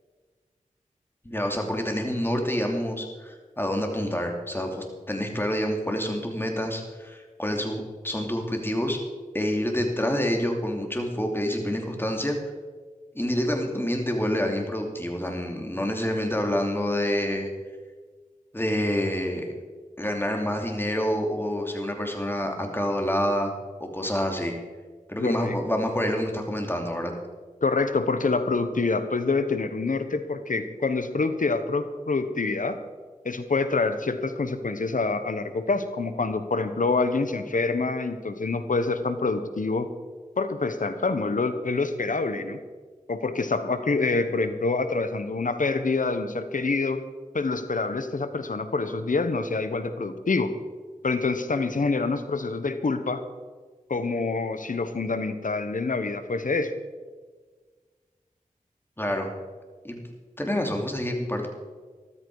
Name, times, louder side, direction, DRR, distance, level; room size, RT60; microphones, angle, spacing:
voice 1, 1.2-9.0 9.3-12.3 13.1-17.5 18.5-19.5 20.0-23.5 23.8-24.6 25.1-27.1 59.0-59.3 59.8-60.0 60.4-61.5, equal, 15° left, 2 dB, 2.8 m, -27 dB
voice 2, 25.2-25.6 27.6-32.8 33.2-39.9 40.4-42.6 43.1-47.0 47.3-50.5 51.0-53.2 53.9-56.7, left 3 dB, 70° left, 10 dB, 1.2 m, -26 dB
14.0 x 13.0 x 4.9 m, 1.5 s
cardioid pair, 40°, 14 cm